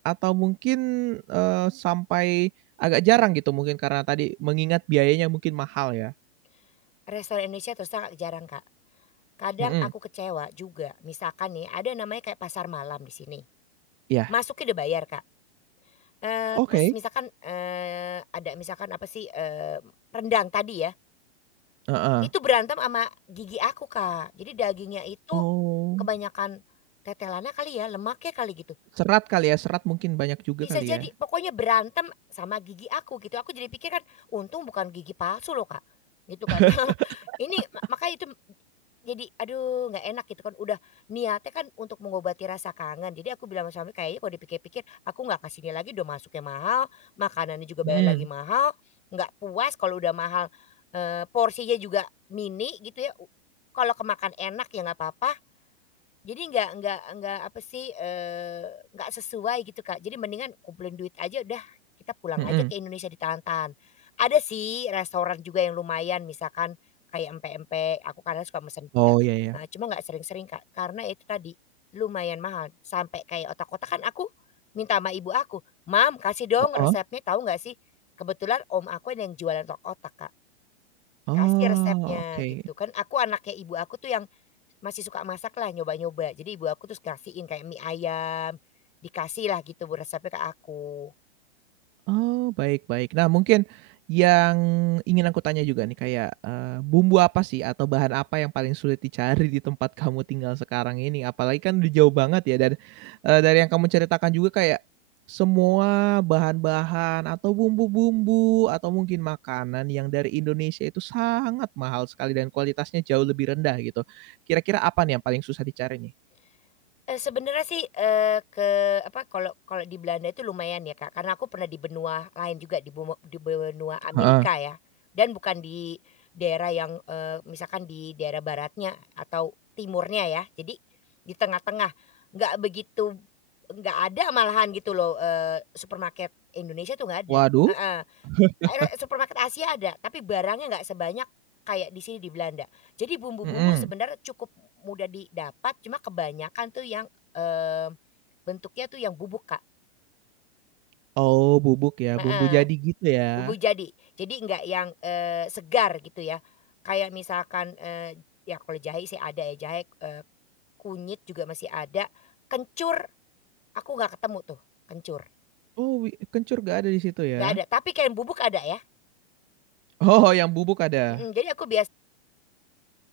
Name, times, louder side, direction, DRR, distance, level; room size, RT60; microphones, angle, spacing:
voice 1, 0.0-2.5 2.8-6.1 9.6-9.9 14.1-14.3 16.6-16.9 21.9-22.3 25.3-26.1 29.0-31.0 36.5-36.8 47.8-48.3 62.4-62.7 68.9-69.6 76.7-76.9 81.3-82.6 92.1-104.8 105.3-116.1 124.1-124.5 137.3-137.7 138.3-138.7 143.4-143.9 151.2-153.5 165.8-167.6 170.0-171.2, right 23 dB, 35° right, 1.4 m, -23 dB
voice 2, 7.1-8.6 9.4-9.9 10.1-13.4 14.3-15.2 16.2-20.9 22.2-25.4 26.0-26.6 27.0-28.6 30.6-35.8 36.3-36.9 37.4-38.3 39.0-40.8 41.1-48.7 49.1-50.5 50.9-53.1 53.7-55.4 56.2-61.7 62.2-63.7 64.2-66.8 67.1-68.9 69.5-71.5 71.9-73.5 73.8-74.3 74.7-75.6 75.9-77.7 78.2-80.3 81.3-82.4 82.8-84.3 84.8-88.6 89.1-91.1 117.1-124.7 125.1-126.0 126.3-129.5 129.8-130.8 131.3-131.9 132.3-133.3 133.7-136.3 136.5-138.0 138.7-141.3 141.7-142.7 143.0-144.5 144.8-147.1 147.3-148.0 148.5-149.6 152.2-152.6 153.4-153.9 154.2-156.4 156.8-160.2 160.8-162.1 162.5-163.1 163.7-164.6 164.9-165.2 167.4-168.8 171.1-171.9, left 9 dB, 20° left, 4.6 m, -29 dB
open air
hypercardioid pair, 120°, 33 cm